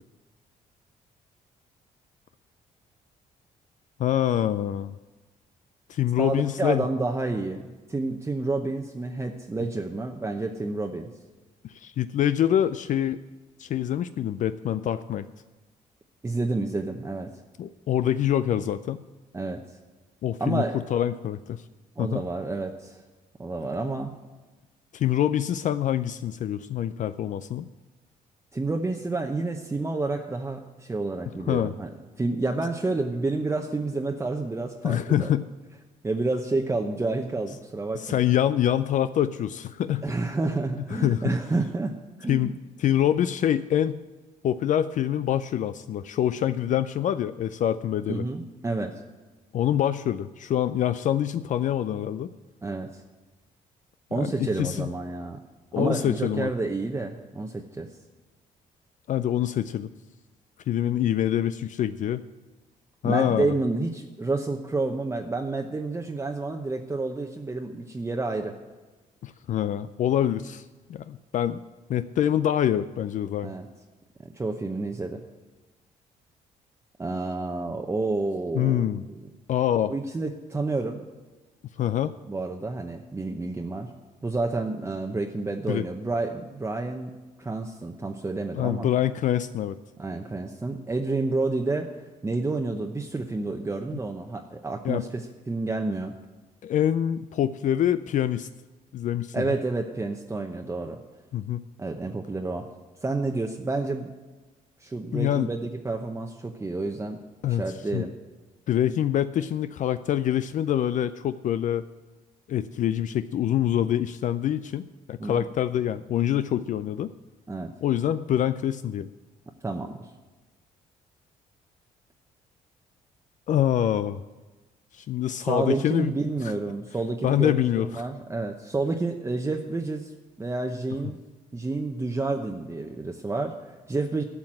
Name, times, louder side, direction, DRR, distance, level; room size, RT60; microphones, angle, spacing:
voice 1, 4.0-4.9 5.9-6.8 11.6-13.2 13.6-15.3 17.6-19.0 20.2-21.6 22.0-22.2 24.9-27.7 31.5-31.7 34.8-35.5 37.9-40.1 40.9-41.3 42.3-42.5 42.8-44.0 44.4-48.2 49.5-52.3 54.1-54.9 55.7-56.5 59.1-59.9 60.7-62.2 63.0-63.5 69.2-70.6 70.9-71.6 71.9-73.5 78.6-79.0 79.5-79.9 81.8-82.1 85.7-85.9 88.5-89.8 94.8-95.0 96.6-98.5 98.9-99.5 101.3-101.6 105.1-105.5 107.4-107.6 107.9-108.1 108.7-111.8 112.5-117.1 117.8-119.1 123.5-124.2 124.9-126.1 126.4-126.5 127.2-128.1, left 10 dB, 60° left, 13 dB, 0.4 m, -25 dB
voice 2, 6.2-11.1 16.2-17.3 19.3-19.6 20.4-20.9 22.0-23.0 23.4-24.1 28.5-31.9 32.2-35.3 36.0-38.2 40.0-42.5 48.1-48.9 52.6-53.0 54.1-55.4 55.7-57.9 63.0-68.5 73.4-73.7 74.4-75.2 77.0-78.9 79.9-81.0 82.3-83.9 84.2-87.1 87.4-88.9 90.0-91.9 92.2-96.1 99.3-101.0 101.8-102.7 103.0-104.1 104.8-107.2 107.5-108.1 115.2-115.5 117.5-117.7 119.6-120.1 125.5-130.1 130.4-131.2 131.5-134.2, right 3 dB, 20° right, 3 dB, 0.8 m, -29 dB
12.0 x 5.9 x 8.8 m, 1.2 s
cardioid pair, 85°, 15 cm